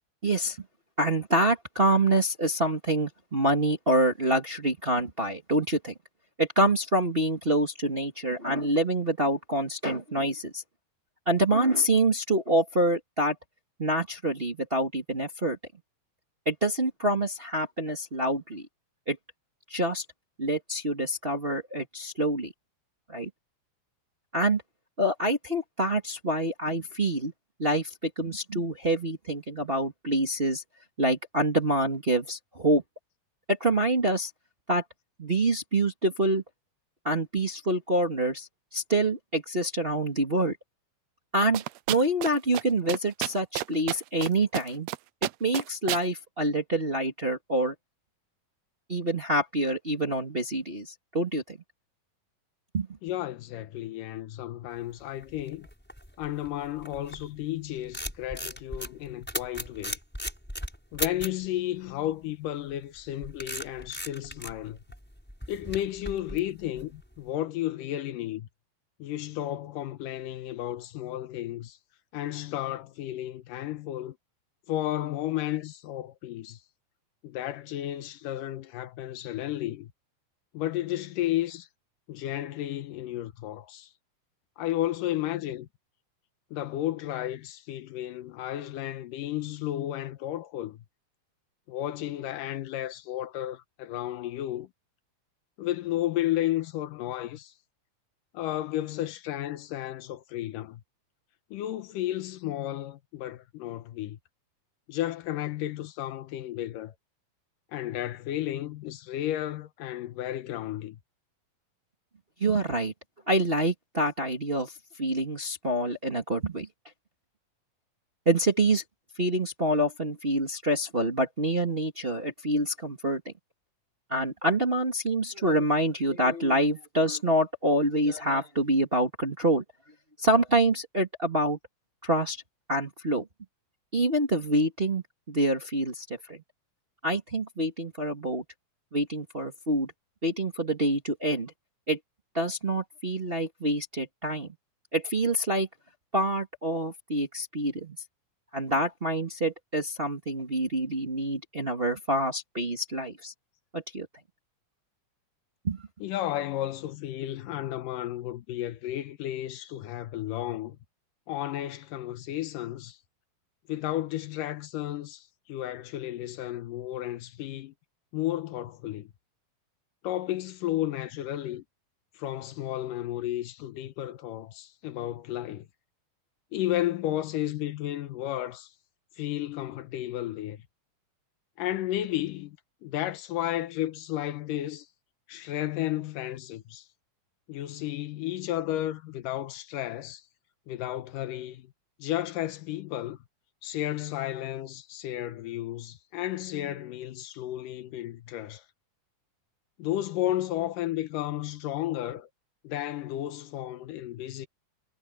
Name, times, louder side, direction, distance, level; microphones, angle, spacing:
voice 1, 0.2-0.6 1.0-5.9 6.4-10.6 11.2-13.3 13.8-15.6 16.4-18.6 19.1-19.2 19.7-20.0 20.4-22.5 23.1-23.3 24.3-24.6 25.0-27.3 27.6-30.6 31.0-32.8 33.5-34.3 34.7-34.8 35.2-36.4 37.0-40.5 41.3-44.9 45.4-47.7 48.9-51.6 52.7-52.9 112.4-112.9 113.3-114.7 115.0-116.7 118.2-118.8 119.2-123.2 124.1-129.6 130.2-131.6 132.0-132.4 132.7-133.2 133.9-136.4 137.0-138.4 138.9-139.9 140.2-141.5 141.9-142.0 142.3-144.5 144.9-145.7 146.1-148.0 148.5-153.3 153.7-154.1 155.6-155.8, right 1 dB, 20° right, 1.6 m, -26 dB
sound 1, 41.5-42.3 42.5-42.6 42.9-44.3 44.5-45.0 45.2-46.0, right 16 dB, 90° right, 1.5 m, -30 dB
voice 2, 53.0-55.7 56.2-60.0 60.9-64.8 65.5-68.5 69.0-71.8 72.1-74.2 74.7-76.6 77.2-79.9 80.5-81.7 82.1-83.9 84.6-85.7 86.5-90.8 91.7-94.7 95.6-97.5 98.3-100.8 101.5-104.2 104.9-106.9 107.7-111.0 156.0-160.8 161.3-163.0 163.7-167.7 168.1-169.1 170.0-171.6 172.2-175.7 176.5-178.7 179.2-180.6 181.6-182.6 182.8-184.9 185.3-186.9 187.5-190.2 190.7-191.7 192.0-193.2 193.6-198.6 199.8-202.3 202.6-204.5, left 13 dB, 85° left, 2.5 m, -33 dB
sound 2, 55.0-57.4 57.7-61.5 62.7-67.2, equal, 5° left, 6.2 m, -37 dB
omnidirectional pair, 3.8 m